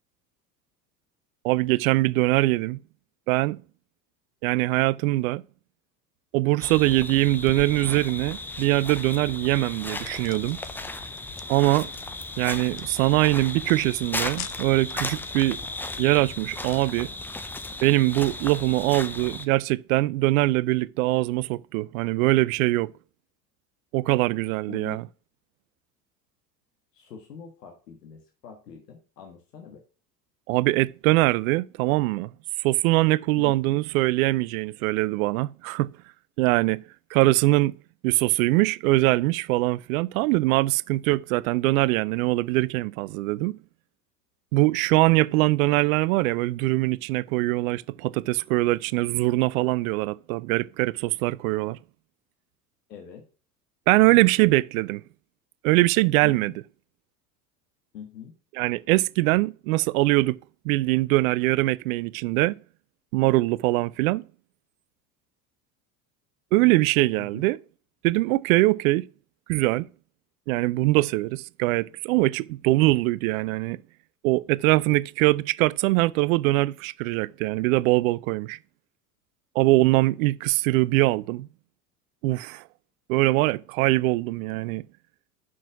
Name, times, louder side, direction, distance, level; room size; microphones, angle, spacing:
voice 1, 1.4-2.8 3.3-3.6 4.4-5.4 6.3-10.6 11.5-11.9 12.4-15.6 16.0-17.1 17.8-22.9 23.9-25.0 30.5-32.3 32.6-35.9 36.4-36.8 37.1-37.7 38.0-43.6 44.5-51.8 53.9-55.0 55.6-56.5 58.6-60.4 60.6-62.6 63.1-64.3 66.5-67.6 68.0-69.1 69.5-69.9 70.5-73.8 74.2-78.6 79.6-81.5 82.2-82.6 83.1-84.8, right 19 dB, 60° right, 0.5 m, -22 dB
walking at night, 6.6-19.5, left 2 dB, 5° left, 0.3 m, -35 dB
sound 1, 9.8-17.1, left 10 dB, 35° left, 0.8 m, -48 dB
voice 2, 24.7-25.0 26.9-29.8 33.4-33.7 52.9-53.2 56.2-56.5 57.9-58.3 67.2-67.5, left 7 dB, 75° left, 1.6 m, -43 dB
6.1 x 6.0 x 5.9 m
hypercardioid pair, 75°, 48 cm